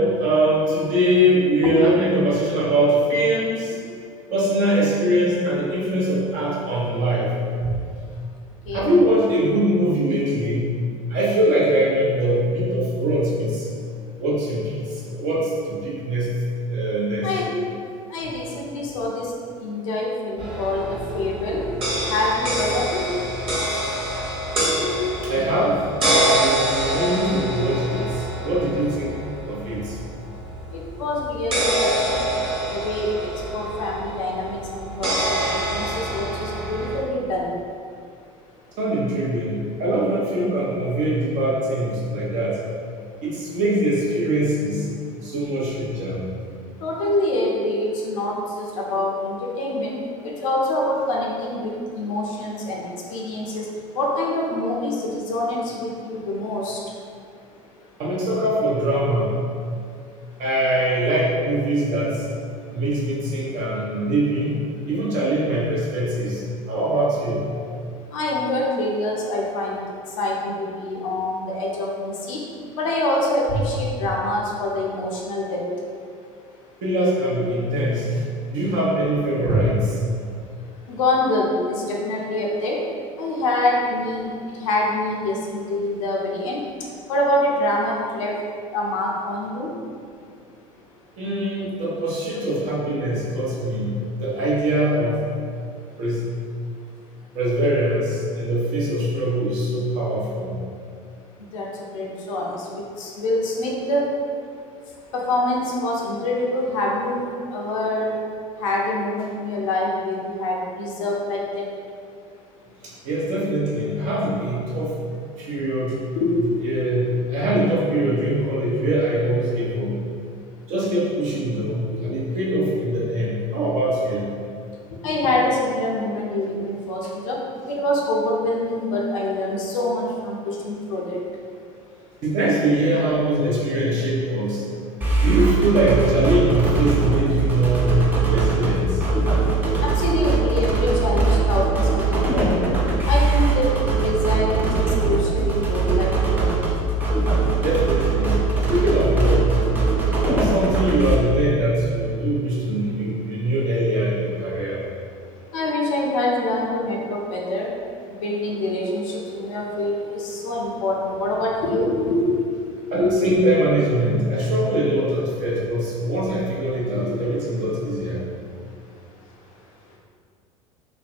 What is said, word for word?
Um, today we are having a conversation about films, personal experience, and the influence of art on life. Have you watched a good movie lately? I feel like I am in a bit of rut with what to pick, what to pick next. Uh, next. I I recently saw this Indian film called The Farewell. Have you heard of it? I have. I've been meaning to watch it. What did you think of it? It was really touching. The way it explored family dynamics and personal differences was just beautifully done. Sound intriguing. I love when film can convey deeper themes like that. It makes the experiences so much richer. Totally agree. It's not just about entertainment, it's also about connecting with emotions and experiences. What kind of movies resonates with you the most? I'm a sucker for drama. I like movies that makes me think and maybe even challenge my perspectives. How about you? I enjoy thrillers. I find it exciting to be on the edge of my seat, but I also appreciate dramas for the emotional depth. Thrillers can be intense. Do you have any favorites? Gone Girl is definitely up there. I had me, it had me guessing till the very end. What about a drama that left a mark on you? Mm, the pursuit of happiness got me. The idea of pres- perseverance in the face of struggle is so powerful. That's a great choice. With Will Smith, the performance was incredible. Have you ever had a moment in your life where you had reserved like that? Yes, definitely. I had a tough period. Yeah, I had a tough period during college where I always gave up. Just kept pushing though, and it paid off in the end. How about you? I had a similar moment during my first job. It was overwhelming, but I learned so much from pushing through it. It's nice to hear how those experiences shape us. Do you feel like the challenge you face made you more resilient? Absolutely, every challenge taught me something new. I think that resilience is crucial in real life. Definitely. Speaking of growth, what's something you have learned that you do wish to you, you knew earlier in your career? I wish I had learned to network better. Building relationships in your field is so important. What about you? I would say time management. I struggled a lot at first, but once I figured it out, everything got easier.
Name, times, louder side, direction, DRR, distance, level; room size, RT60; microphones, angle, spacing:
voice 1, 0.0-3.8 4.3-7.3 7.6-7.7 8.7-10.8 11.1-13.7 14.2-17.3 24.1-24.2 24.7-29.2 29.4-30.0 38.8-42.6 43.2-44.9 45.2-46.3 58.0-59.3 60.4-62.3 62.7-64.5 64.8-66.4 66.7-67.5 73.5-73.6 76.8-78.2 78.5-80.0 91.2-95.2 96.0-96.2 97.3-100.6 112.8-114.9 115.4-116.0 116.4-120.0 120.7-124.3 132.2-134.7 135.2-138.0 138.3-139.0 147.6-148.4 148.6-149.5 149.9-154.8 162.9-168.2, right 1 dB, 45° right, -6 dB, 0.7 m, -22 dB
voice 2, 18.1-19.3 19.6-21.6 22.0-23.0 30.7-32.2 32.7-33.1 33.5-35.4 35.7-37.5 46.8-50.0 50.2-52.8 53.1-53.6 53.9-56.8 68.1-69.8 70.2-72.4 72.8-75.6 80.9-82.8 83.2-84.3 84.6-86.6 87.1-88.3 88.7-89.7 101.5-101.7 101.9-104.1 105.1-107.2 107.5-108.1 108.6-111.6 116.1-116.4 125.0-127.4 127.7-131.2 140.0-142.8 143.1-146.5 155.5-157.7 158.2-162.4 166.9-167.7, left 1 dB, 70° left, -2 dB, 0.5 m, -25 dB
sound 1, 20.4-37.0, right 1 dB, 30° right, 1.1 m, -26 dB
sound 2, 135.0-151.1, right 3 dB, 10° right, 0.4 m, -21 dB
2.5 x 2.1 x 2.4 m, 2.2 s
figure-of-eight pair, 70°, 18 cm